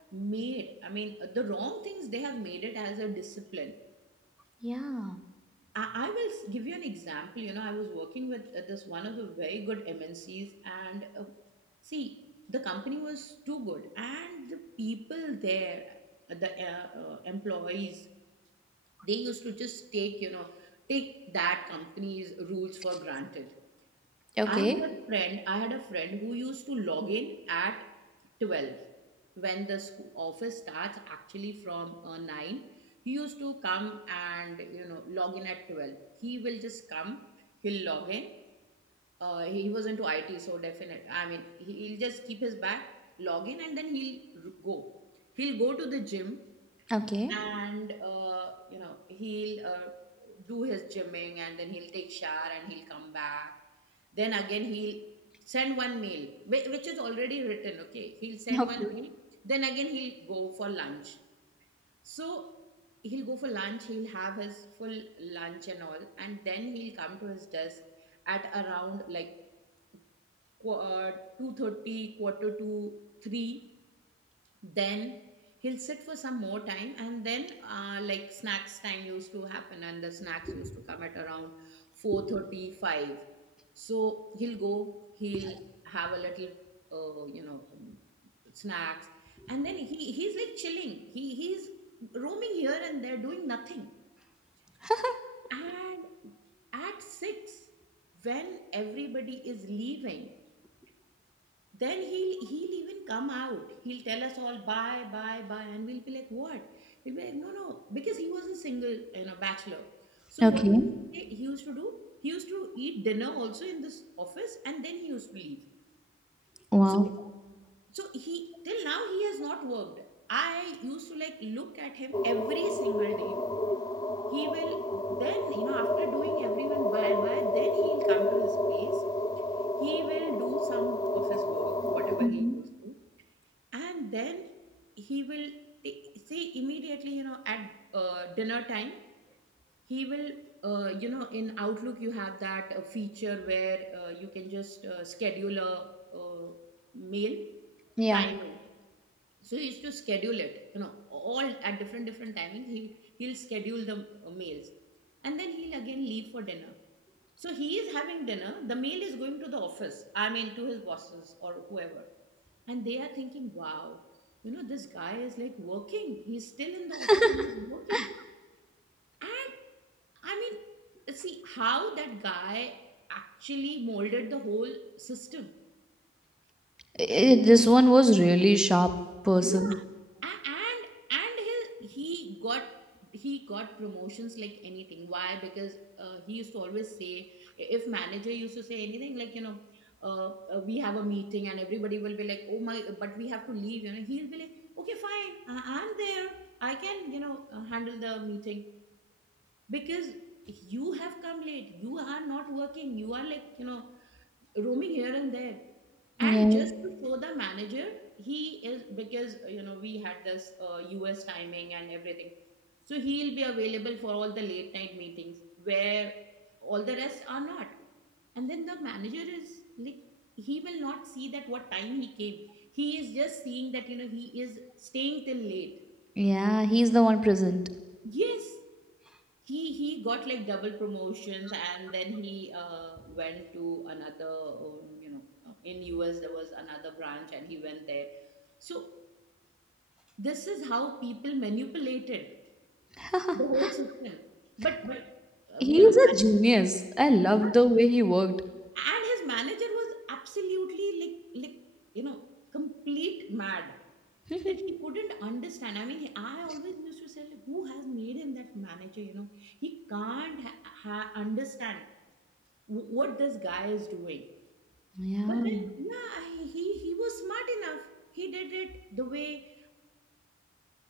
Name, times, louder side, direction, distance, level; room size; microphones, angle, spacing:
voice 1, 0.1-3.8 5.7-11.3 11.9-12.2 12.5-16.0 16.3-18.1 19.0-20.6 20.9-23.5 24.5-27.9 28.4-28.9 29.4-32.7 33.0-37.3 37.6-38.4 39.2-44.9 45.4-46.5 47.3-53.6 54.1-55.0 55.5-59.1 59.4-61.2 62.1-62.6 63.0-67.8 68.3-69.3 70.6-73.0 73.2-73.7 74.6-75.2 75.6-83.3 83.8-85.6 85.8-86.6 86.9-88.0 88.6-89.1 89.5-91.7 92.0-93.9 95.5-96.3 96.7-97.6 98.2-100.3 101.7-109.9 110.3-110.9 111.1-115.6 116.9-117.1 117.9-123.4 124.3-129.0 129.8-132.9 133.7-134.5 135.0-139.0 139.9-146.6 146.9-147.5 148.1-148.6 149.4-154.7 155.2-156.7 157.4-162.1 162.7-164.0 164.4-168.1 169.2-169.6 170.2-170.7 171.1-175.5 179.4-179.8 180.2-182.8 183.1-189.6 190.0-198.7 199.7-200.2 200.5-203.9 204.5-205.7 206.2-212.3 212.9-216.2 216.6-217.8 218.3-220.1 220.4-222.5 222.7-225.8 228.0-228.6 229.5-238.2 238.6-238.9 240.2-242.3 243.3-244.2 244.6-245.1 245.5-246.1 247.4-247.5 248.8-251.6 251.9-252.3 252.5-253.8 254.5-261.9 262.7-264.3 265.2-269.7, right 3 dB, 80° right, 1.3 m, -35 dB
voice 2, 4.6-5.2 24.4-24.8 46.9-47.3 58.5-58.9 80.5-80.6 89.4-89.5 94.8-95.2 110.4-110.9 116.7-117.1 132.2-132.5 148.0-148.2 167.0-167.5 167.9-168.1 176.9-178.9 179.2-179.7 206.2-206.7 226.2-227.6 243.0-243.4 245.6-248.4 254.3-254.6 265.0-265.7, equal, 5° right, 1.7 m, -23 dB
sound 1, 122.1-132.3, left 1 dB, 20° left, 0.9 m, -30 dB
29.0 x 20.5 x 8.8 m
head